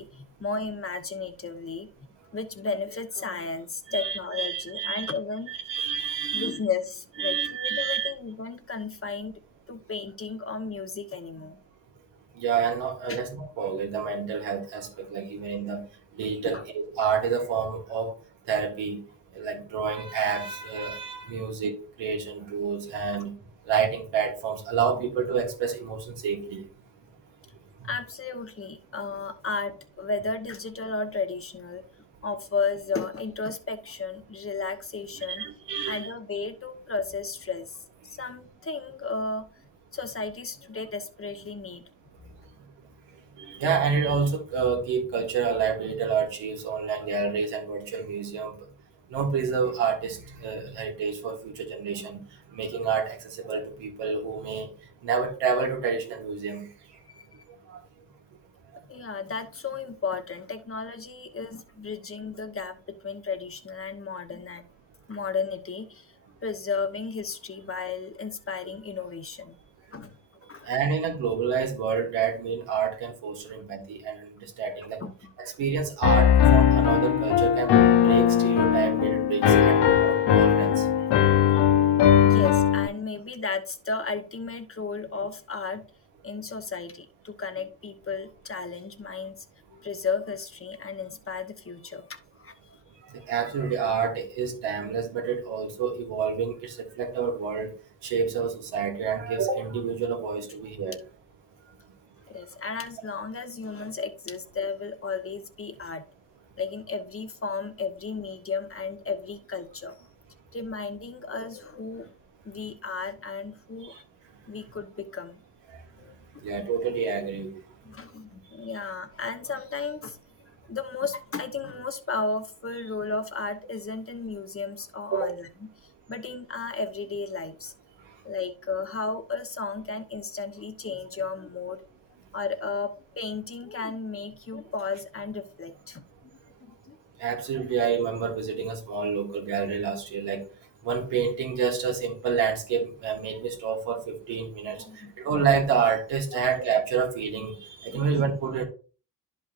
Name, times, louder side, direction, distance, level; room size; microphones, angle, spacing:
voice 1, 0.0-1.9 2.3-5.5 6.3-9.3 9.7-11.6 13.1-13.2 16.4-16.6 21.4-21.5 23.2-23.3 27.8-31.8 32.2-35.5 35.8-37.8 38.0-39.5 39.9-41.8 57.1-57.2 58.8-64.6 65.1-66.1 66.4-69.6 69.9-70.2 70.4-70.7 75.0-75.3 82.2-85.8 86.2-89.4 89.7-92.8 102.3-106.0 106.6-110.0 110.5-112.1 112.4-113.9 114.5-115.4 116.0-116.4 117.8-120.2 120.5-125.7 126.1-127.7 128.2-131.8 132.3-137.0 144.8-145.1 146.3-146.5 147.9-148.1, left 4 dB, 30° left, 1.2 m, -34 dB
voice 2, 3.9-5.1 5.5-6.6 7.2-8.1 12.4-15.8 16.2-18.1 18.5-19.0 19.3-23.3 23.7-26.6 27.8-27.9 35.2-36.1 43.4-48.6 49.1-52.2 52.5-54.7 55.0-56.7 70.7-74.3 74.6-75.0 75.4-77.8 78.0-80.8 93.1-97.7 98.0-101.0 116.4-117.5 125.1-125.3 137.2-140.4 140.8-144.8 145.2-148.6, right 6 dB, 85° right, 1.9 m, -28 dB
Piano, 76.0-82.9, left 9 dB, 75° left, 0.9 m, -19 dB
10.5 x 5.4 x 2.6 m
supercardioid pair, 70°, 42 cm